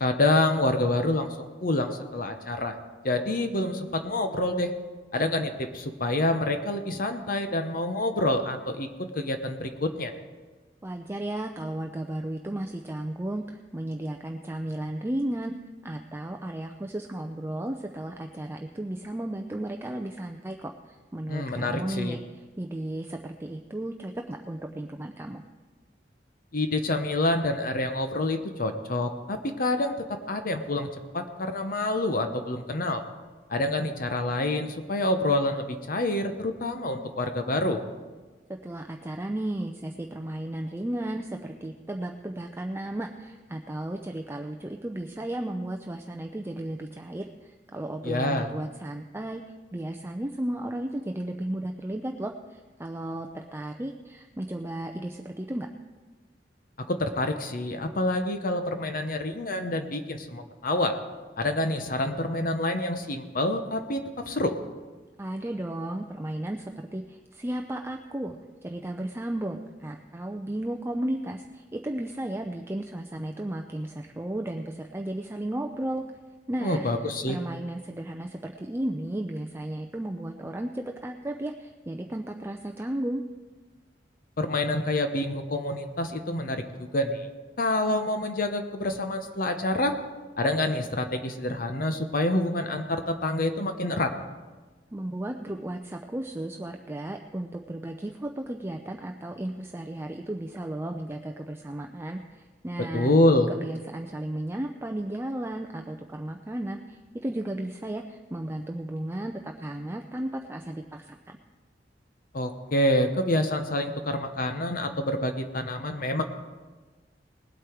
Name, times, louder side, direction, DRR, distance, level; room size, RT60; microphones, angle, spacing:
voice 1, 0.0-2.8 3.0-4.8 5.1-10.1 21.3-22.2 26.5-30.9 31.1-33.0 33.5-37.8 48.0-48.5 56.9-61.0 61.4-64.5 76.6-77.4 84.4-87.3 87.6-90.0 90.4-94.1 102.9-103.5 112.3-116.2, left 1 dB, 50° left, 7 dB, 0.9 m, -27 dB
voice 2, 10.8-15.5 15.8-25.4 38.6-49.4 49.7-55.7 65.2-68.3 68.6-76.0 76.5-83.2 94.9-103.1 103.5-111.4, right 1 dB, 15° right, 3 dB, 0.5 m, -34 dB
19.5 x 8.4 x 4.6 m, 1.3 s
head